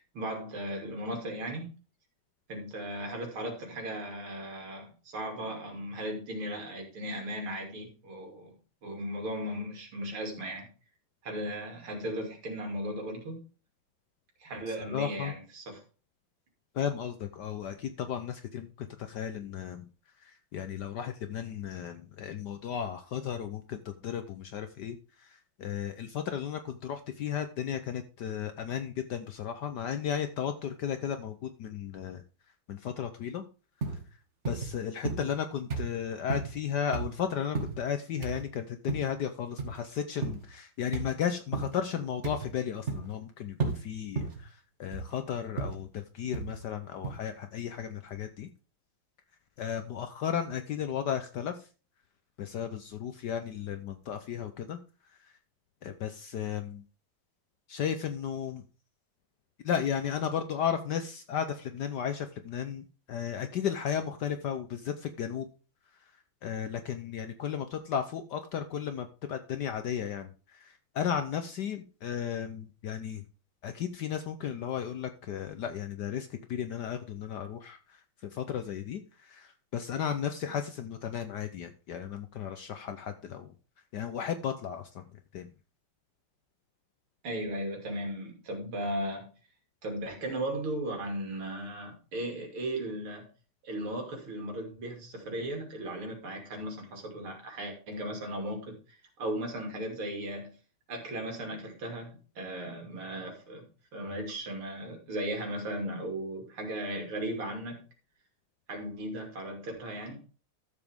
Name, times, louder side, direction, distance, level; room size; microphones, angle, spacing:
voice 1, 0.0-1.7 2.5-8.5 8.8-10.7 11.2-13.4 14.4-15.8 87.2-89.3 89.8-93.3 93.6-100.5 100.9-103.7 103.9-107.8 108.7-110.2, right 1 dB, 70° right, 3.5 m, -36 dB
voice 2, 14.7-15.3 16.7-19.9 20.2-32.2 32.7-33.4 34.5-48.5 49.6-51.7 52.4-54.8 55.2-55.3 55.8-56.8 57.7-58.6 59.6-65.5 66.4-73.2 73.6-83.5 83.9-85.5, left 8 dB, 65° left, 1.1 m, -34 dB
sound 1, 33.8-34.0 34.4-34.7 35.0-35.4 35.7-35.9 36.3-36.5 36.9-37.2 37.5-37.8 38.2-38.4 38.9-39.1 39.6-39.8 40.2-40.5 40.9-41.1 41.5-41.7 42.2-42.5 42.9-43.2 43.6-43.8 44.2-44.4 44.9-45.1 45.6-45.8 46.3-46.6 47.0-47.1, right 4 dB, 35° right, 2.2 m, -33 dB
13.0 x 7.2 x 3.6 m
omnidirectional pair, 2.4 m